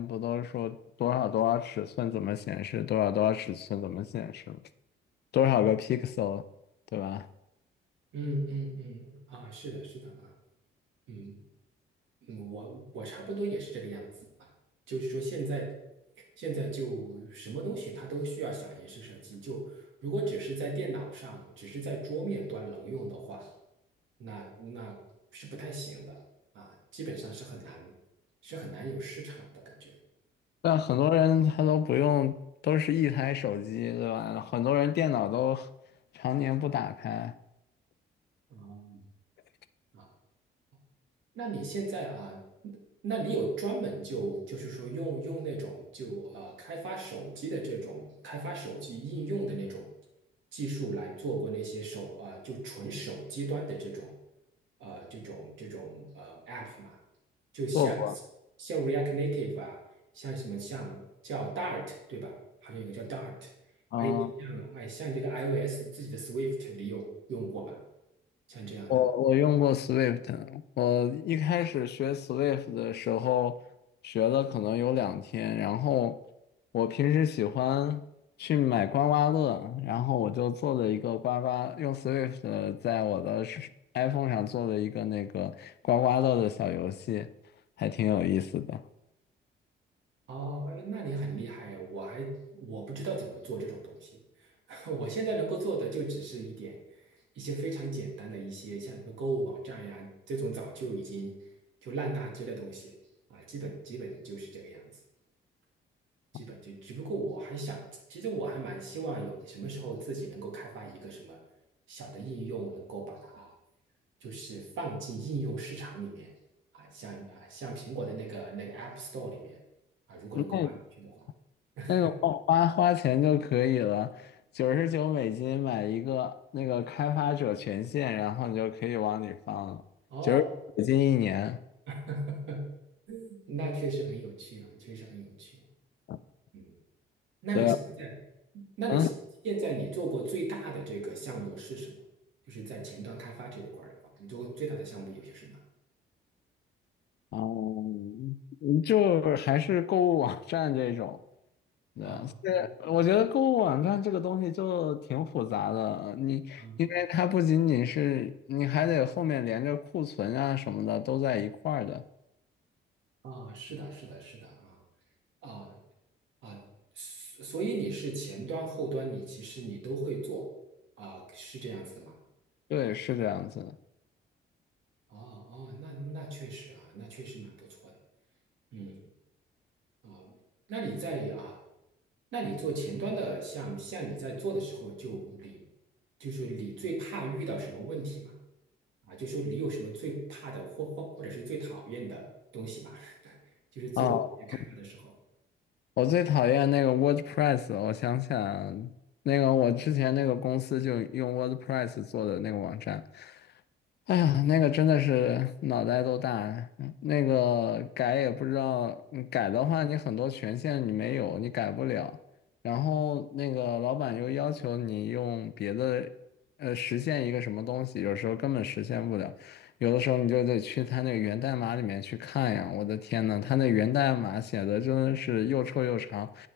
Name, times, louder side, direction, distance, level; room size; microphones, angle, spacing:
voice 1, 0.0-4.6 5.3-6.5 6.9-7.3 30.6-35.7 36.1-37.3 57.7-58.1 63.9-64.3 68.9-73.6 74.0-76.2 76.7-78.0 78.4-83.7 83.9-87.3 87.8-88.8 106.3-106.4 120.3-120.7 121.9-124.3 124.5-129.8 130.3-130.4 130.8-131.6 136.1-136.2 137.5-137.8 138.9-139.1 147.3-151.2 152.0-162.0 172.7-173.8 194.0-194.3 196.0-198.9 199.3-203.4 204.1-212.2 212.6-216.1 216.6-226.5, left 11 dB, 55° left, 0.4 m, -28 dB
voice 2, 8.1-10.3 11.1-11.4 12.2-14.1 14.4-14.5 14.9-15.7 16.4-23.5 24.2-25.0 25.3-26.2 26.5-27.9 28.4-29.9 38.5-39.0 39.9-40.1 41.3-42.8 43.0-49.9 50.5-54.1 54.8-57.0 57.5-58.0 58.6-59.8 60.1-62.4 62.6-63.5 64.0-67.8 68.5-68.9 90.3-94.1 94.7-96.8 97.4-101.4 101.8-102.9 103.3-104.9 106.3-111.4 111.9-113.5 114.2-116.3 116.7-119.6 120.1-121.3 121.8-122.1 130.1-130.5 131.9-132.7 133.1-135.6 136.5-136.7 137.4-138.1 138.5-139.1 139.4-142.0 142.5-145.6 152.0-152.6 156.6-156.8 163.2-164.8 165.4-165.8 166.4-166.6 167.0-170.5 171.0-172.2 175.1-178.0 178.7-179.0 180.0-180.3 180.7-181.6 182.3-185.6 186.2-188.4 189.1-192.3 192.5-193.4 193.8-195.2, right 3 dB, 80° right, 1.9 m, -37 dB
7.8 x 5.8 x 3.3 m
cardioid pair, 90°, 20 cm